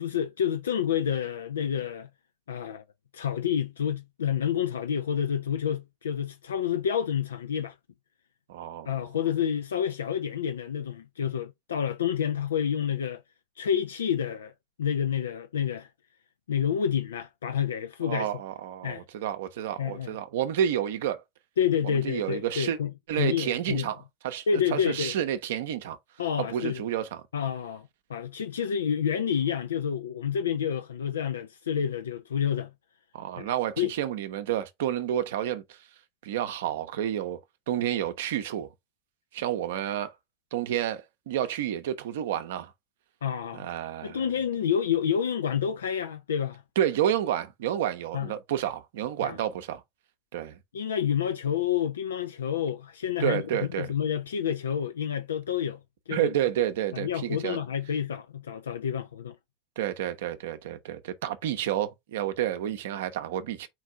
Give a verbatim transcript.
不是就是正规的那个呃草地足呃人工草地或者是足球就是差不多是标准场地吧。哦，啊、或者是稍微小一点点的那种，就是说到了冬天，他会用那个吹气的那个、那个、那个、那个屋顶呢、啊，把它给覆盖住。哦哦哦，我知道，我知道，我知道，我们这里有一个，对对对，我们这里有一个室内田径场，它是它是室内田径场，它不是足球场。啊啊，其其实原理一样，就是我们这边就有很多这样的室内的就足球场。哦，那我挺羡慕你们这多伦多条件比较好，可以有。冬天有去处，像我们冬天要去也就图书馆了啊。呃，冬天游游游泳馆都开呀，对吧？对，游泳馆游泳馆有的不少，游泳馆倒不少。对，应该羽毛球、乒乓球，现在对对对，什么叫皮克球，应该都都有。对对对对对，皮克球还可以找找找地方活动。对对对对对对对，打壁球，要我对我以前还打过壁球。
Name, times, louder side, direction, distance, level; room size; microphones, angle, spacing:
voice 1, 0.0-2.1 2.5-2.8 3.1-7.7 8.9-13.2 13.6-14.5 14.8-15.9 16.5-18.3 18.8-19.0 19.8-20.1 21.6-23.9 24.5-25.1 26.2-26.8 27.3-32.7 33.4-33.5 33.8-33.9 43.2-43.7 44.0-46.6 48.1-48.3 49.2-49.4 50.7-55.8 56.1-56.3 56.9-59.3, left 8 dB, 80° left, 0.4 m, -29 dB
voice 2, 8.5-9.0 18.0-21.2 21.8-22.8 23.1-26.0 26.4-27.2 33.1-35.8 36.2-37.4 37.7-38.7 39.3-40.1 40.5-42.7 43.5-44.3 46.8-49.8 50.3-50.6 53.2-53.9 56.1-57.6 59.8-63.7, right 11 dB, 70° right, 0.7 m, -30 dB
4.6 x 2.6 x 4.3 m
hypercardioid pair, 80°, 0 cm